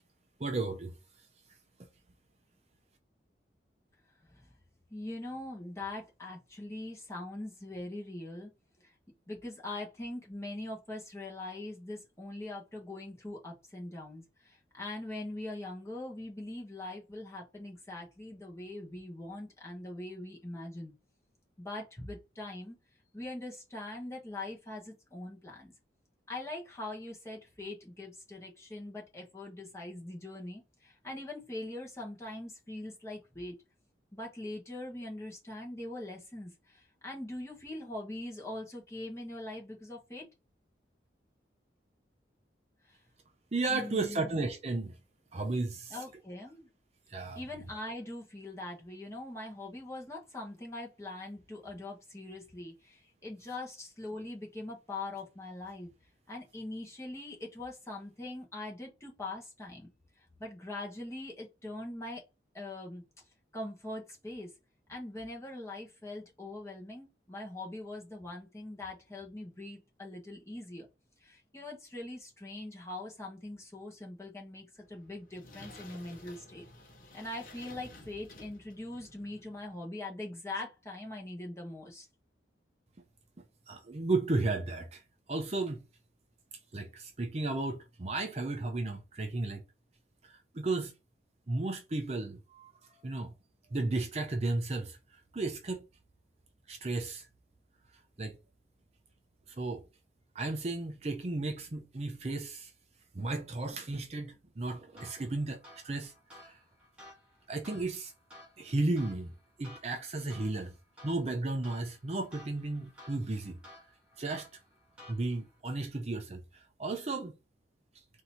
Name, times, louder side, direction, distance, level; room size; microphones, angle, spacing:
voice 1, 0.4-0.9 43.5-44.9 45.3-46.0 47.1-47.4 83.7-85.0 85.3-85.8 86.7-89.6 90.2-90.9 91.5-92.7 93.0-93.3 93.7-95.0 95.3-95.8 96.7-97.3 98.2-98.4 99.5-99.8 100.3-102.7 103.1-106.6 107.5-108.1 108.6-110.7 111.0-113.6 114.2-114.5 115.1-117.3, right 2 dB, 35° right, 0.5 m, -34 dB
voice 2, 4.9-8.5 8.8-8.9 9.3-20.9 21.6-22.7 23.1-25.7 26.3-33.6 34.1-40.2 42.8-43.0 43.7-44.3 45.9-46.7 47.3-55.9 56.3-59.9 60.2-62.2 62.5-63.0 63.5-64.5 64.9-70.9 71.2-76.6 77.1-82.1, left 2 dB, 15° left, 1.3 m, -42 dB
sound 1, 74.8-79.8, left 2 dB, 45° left, 1.0 m, -53 dB
sound 2, 104.9-115.6, left 1 dB, 5° right, 1.8 m, -55 dB
4.0 x 2.7 x 4.3 m
head